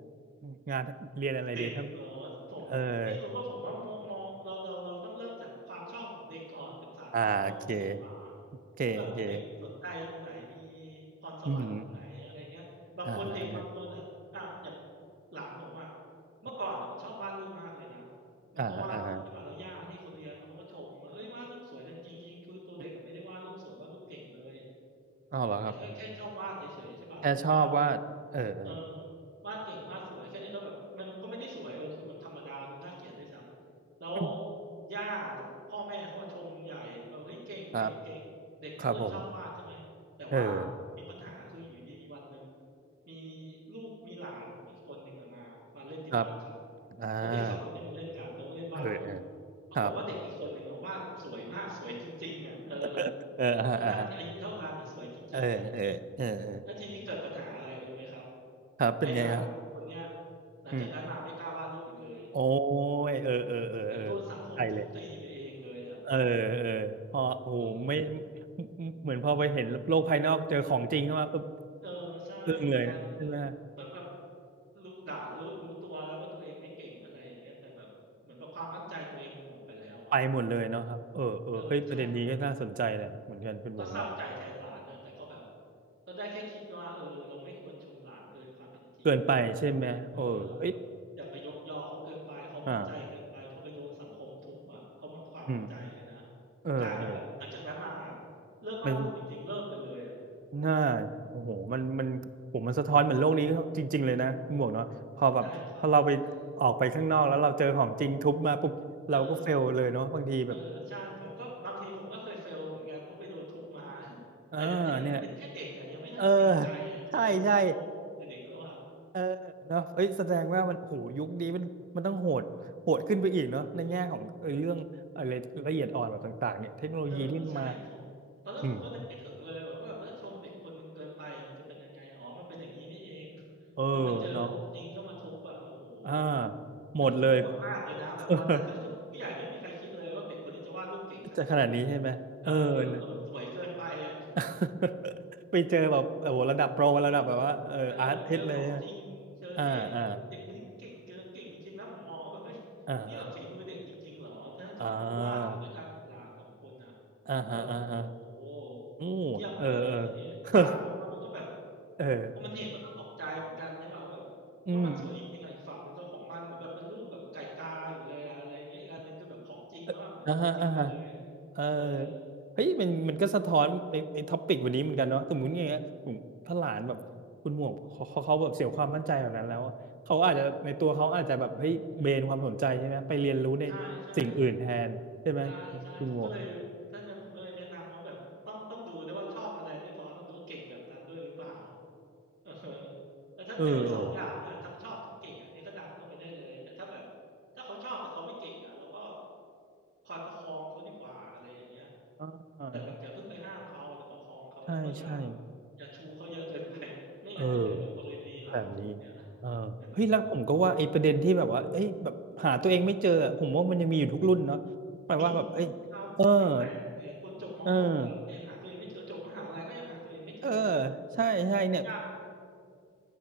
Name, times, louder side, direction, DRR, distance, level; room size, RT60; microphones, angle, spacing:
voice 1, 0.4-1.8 2.7-3.2 7.1-8.0 8.8-9.4 11.5-11.8 13.1-13.2 13.5-13.6 18.6-19.2 25.3-25.7 27.2-28.0 28.3-28.8 34.2-34.3 37.7-37.9 38.8-39.1 40.3-40.7 46.1-46.3 47.0-47.6 48.8-49.2 49.7-49.9 53.0-53.1 53.4-54.1 55.3-56.6 58.8-59.4 60.7-60.9 62.3-64.1 64.6-64.9 66.0-68.2 68.6-71.4 72.5-73.5 80.1-84.0 89.0-90.8 92.7-92.9 95.5-95.7 96.6-97.2 98.8-99.1 100.5-102.3 102.5-104.9 105.2-105.5 105.8-106.2 106.6-108.8 109.1-110.6 114.5-115.2 116.2-116.7 117.1-117.7 119.1-121.7 121.9-122.5 122.9-124.9 125.2-127.8 128.6-128.8 133.8-134.5 136.0-136.5 136.9-137.5 138.3-138.6 141.4-142.2 142.5-143.0 144.4-145.1 145.5-148.8 149.6-150.2 152.9-153.2 154.8-155.6 157.3-158.1 159.0-160.1 160.4-160.7 162.0-162.4 164.7-165.0 170.3-170.9 171.6-172.1 172.6-176.2 176.5-177.0 177.4-179.7 180.1-183.7 184.2-185.0 185.3-185.5 186.0-186.3 193.6-194.1 202.2-202.9 204.7-205.4 207.4-207.8 208.5-209.0 209.4-214.6 215.1-215.7 216.2-216.7 217.7-218.1 220.4-221.9, right 4 dB, 45° right, 15 dB, 0.4 m, -29 dB
voice 2, 1.5-2.7 3.0-8.3 8.8-12.6 13.0-14.0 14.3-14.9 15.3-15.9 16.4-18.1 18.5-24.6 25.6-27.7 28.6-29.1 29.4-33.5 34.0-34.4 34.9-38.2 38.6-39.8 40.2-40.6 41.1-42.5 43.1-46.6 47.2-49.1 49.8-53.0 53.8-55.6 56.7-58.3 59.0-59.5 59.7-60.1 60.6-62.3 63.9-66.0 67.6-67.8 71.8-73.1 73.7-74.1 74.7-77.9 78.2-80.1 81.5-82.3 83.8-85.4 86.1-89.4 90.1-90.8 91.2-96.2 96.8-98.2 98.6-100.2 105.4-105.8 109.1-109.5 110.5-114.2 114.6-117.4 117.7-117.8 118.2-118.8 127.1-128.0 128.4-133.4 133.9-136.3 137.3-141.8 142.4-144.4 146.9-147.2 147.9-152.6 153.1-156.9 157.5-158.8 159.3-161.5 162.4-164.2 164.7-170.3 170.7-171.2 171.7-172.2 183.7-184.4 185.4-186.6 186.9-188.2 188.5-191.7 192.4-192.9 193.4-197.0 197.5-199.2 200.0-201.9 202.7-205.3 205.8-206.9 207.2-209.2 209.8-209.9 215.2-220.7 221.4-222.0, right 1 dB, 60° right, -8 dB, 2.0 m, -42 dB
11.5 x 9.2 x 5.5 m, 2.4 s
head